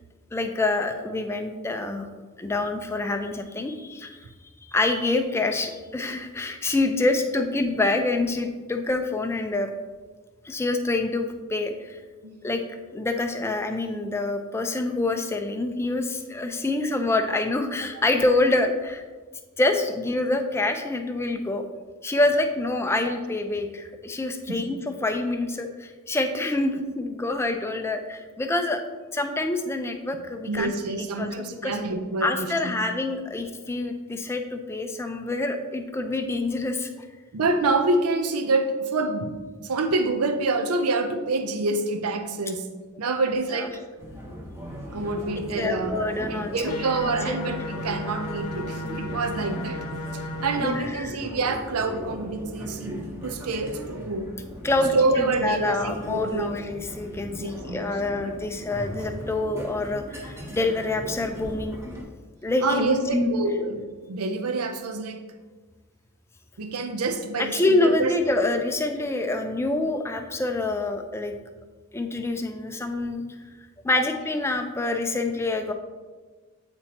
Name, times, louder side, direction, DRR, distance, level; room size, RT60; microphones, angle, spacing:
voice 1, 0.3-2.1 2.4-4.3 4.6-9.7 10.4-12.0 12.4-12.6 12.9-19.0 19.6-21.7 22.0-28.8 29.1-30.7 31.2-31.3 31.6-31.8 32.2-36.9 43.6-43.7 45.6-46.8 47.3-47.4 50.5-51.1 54.6-62.0 62.4-63.3 67.4-71.3 71.9-73.2 73.8-75.7, left 2 dB, 10° left, 5 dB, 0.4 m, -26 dB
voice 2, 30.5-32.8 37.3-39.3 39.6-42.7 43.0-43.7 44.9-49.8 50.1-54.3 54.9-56.6 57.4-58.4 62.6-65.2 66.6-68.1 74.0-74.1, right 3 dB, 90° right, 6 dB, 0.6 m, -27 dB
sound 1, 44.0-62.0, equal, 10° right, 1.0 m, -38 dB
sound 2, 46.7-50.6, left 1 dB, 90° left, 0.6 m, -34 dB
8.5 x 4.4 x 2.9 m, 1.4 s
head